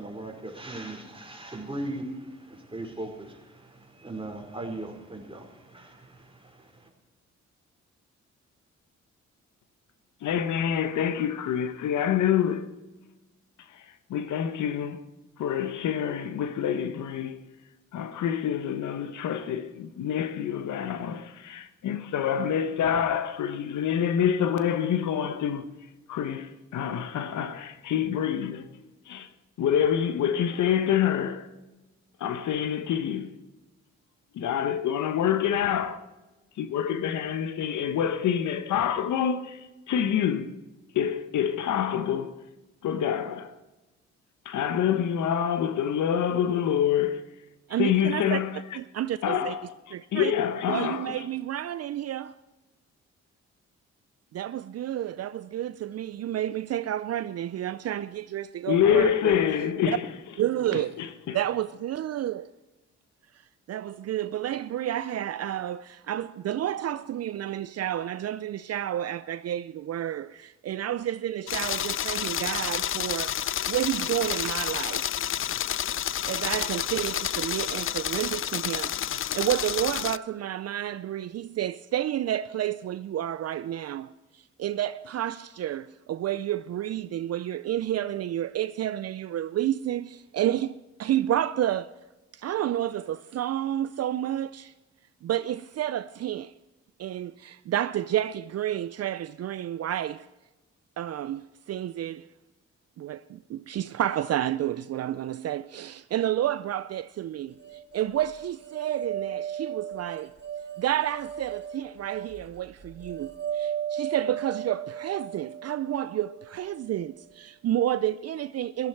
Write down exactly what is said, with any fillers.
a lack of opportunities to breathe and stay focused. And uh, I yield. Thank y'all. Amen. Thank you, Christy. I knew it. We thank you for sharing with Lady Bree. Uh, Chris is another trusted nephew of ours. And so I bless God for you. And in the midst of whatever you're going through, Chris, uh, keep breathing. Whatever you, what you said to her, I'm saying it to you. God is going to work it out. Keep working behind the scene. And what seemed impossible to you is, is possible for God. I love you all with the love of the Lord. I mean, See you can I say, I'm just going to uh, say this. Chris, yeah, uh, you made me run in here. That was good. That was good to me. You made me take out running in here. I'm trying to get dressed to go to work. That was good. That was good. That was good. But Lady Bree, I had, uh, I was, the Lord talks to me when I'm in the shower, and I jumped in the shower after I gave you the word. And I was just in the shower just thanking God for what he's doing in my life as I continue to submit and surrender to him. And what the Lord brought to my mind, Bree, he said, stay in that place where you are right now, in that posture of where you're breathing, where you're inhaling and you're exhaling and you're releasing. And he, he brought the, I don't know if it's a song so much, but it set a tent. And Doctor Jackie Green, Travis Green's wife, um, sings it. What she's prophesying through it is what I'm going to say. And the Lord brought that to me. And what she said in that, she was like, God, I set a tent right here and wait for you. She said, because your presence, I want your presence more than anything. And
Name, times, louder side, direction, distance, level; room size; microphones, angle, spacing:
voice 1, 0.0-6.9, right 1 dB, 20° right, 4.5 m, -39 dB
voice 2, 10.2-12.7 14.1-15.0 15.4-17.4 17.9-25.7 26.1-28.7 29.1-29.3 29.6-31.5 32.2-33.3 34.3-36.0 36.6-40.5 40.9-42.3 42.8-43.5 44.4-47.2 47.7-48.8 49.2-49.7 50.1-51.2 58.7-60.1 60.7-61.4, left 9 dB, 85° left, 1.1 m, -26 dB
voice 3, 47.7-48.4 48.7-49.5 49.9-50.3 50.7-52.3 54.3-59.4 59.9-60.0 60.4-60.9 61.3-62.5 63.7-73.3 73.7-75.2 76.2-78.9 79.3-91.9 92.4-94.7 95.2-96.5 97.0-100.3 101.0-101.4 101.7-102.3 103.0-107.5 107.9-110.3 110.8-113.3 113.5-118.9, right 12 dB, 60° right, 0.5 m, -30 dB
sound 1, 71.5-80.2, left 10 dB, 45° left, 0.4 m, -30 dB
sound 2, 107.6-116.8, right 10 dB, 35° right, 1.8 m, -36 dB
15.0 x 13.5 x 4.6 m
cardioid pair, 70°, 29 cm